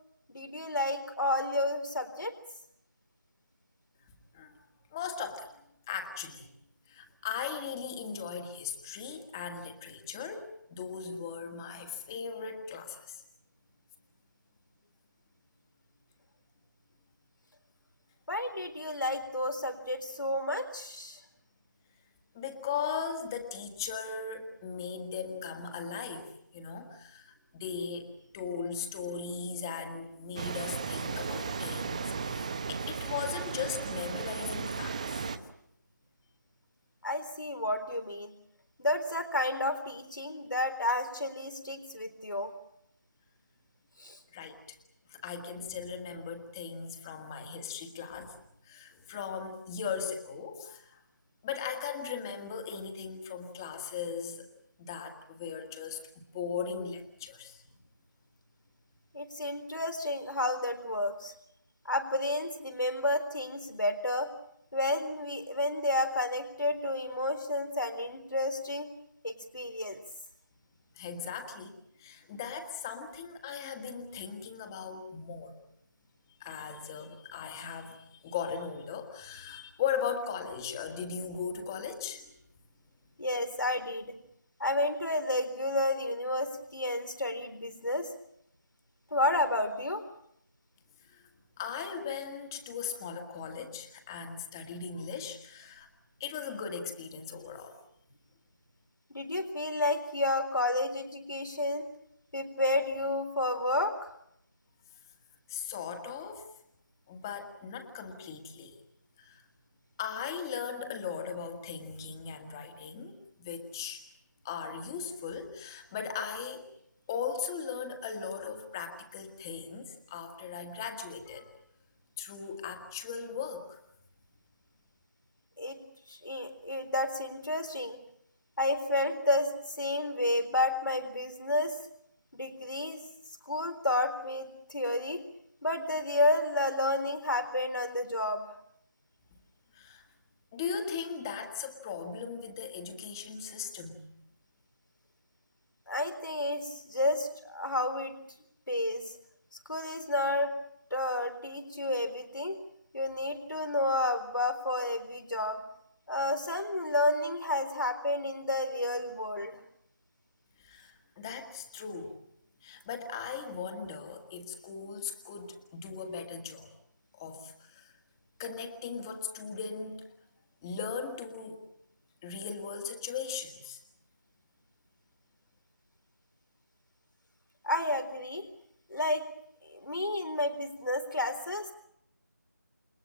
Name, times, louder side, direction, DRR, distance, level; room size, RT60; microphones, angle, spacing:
voice 1, 0.3-2.3 18.3-21.2 37.0-38.3 38.8-42.5 44.0-44.2 59.1-61.3 61.9-64.3 64.7-68.9 69.2-70.0 83.2-84.1 84.6-88.1 89.1-90.0 99.1-101.9 102.3-104.1 125.6-125.8 126.1-128.0 128.6-131.8 132.3-133.0 133.5-135.2 135.6-138.4 145.9-148.2 148.7-149.1 149.7-150.5 150.9-152.6 152.9-155.6 156.1-159.5 177.6-178.5 178.9-179.2 179.7-181.7, left 1 dB, 85° left, 9 dB, 3.9 m, -31 dB
voice 2, 4.3-4.6 4.9-5.5 5.9-6.5 6.9-13.2 22.3-35.2 44.3-44.8 45.1-48.3 48.6-51.0 51.4-54.5 54.9-57.6 71.0-71.7 72.0-75.5 76.4-82.3 91.1-91.2 91.6-95.9 96.2-97.8 105.5-106.5 107.1-108.8 109.2-109.4 110.0-114.0 114.4-116.6 117.1-121.5 122.2-123.8 139.7-140.0 140.5-144.1 160.6-162.1 162.6-166.7 167.1-167.9 168.4-170.0 170.6-171.6 172.2-173.8, left 6 dB, 10° left, 6 dB, 1.7 m, -38 dB
sound 1, 30.4-35.4, right 5 dB, 20° right, 1.1 m, -35 dB
29.5 x 20.0 x 8.7 m, 0.76 s
figure-of-eight pair, 170°, 10 cm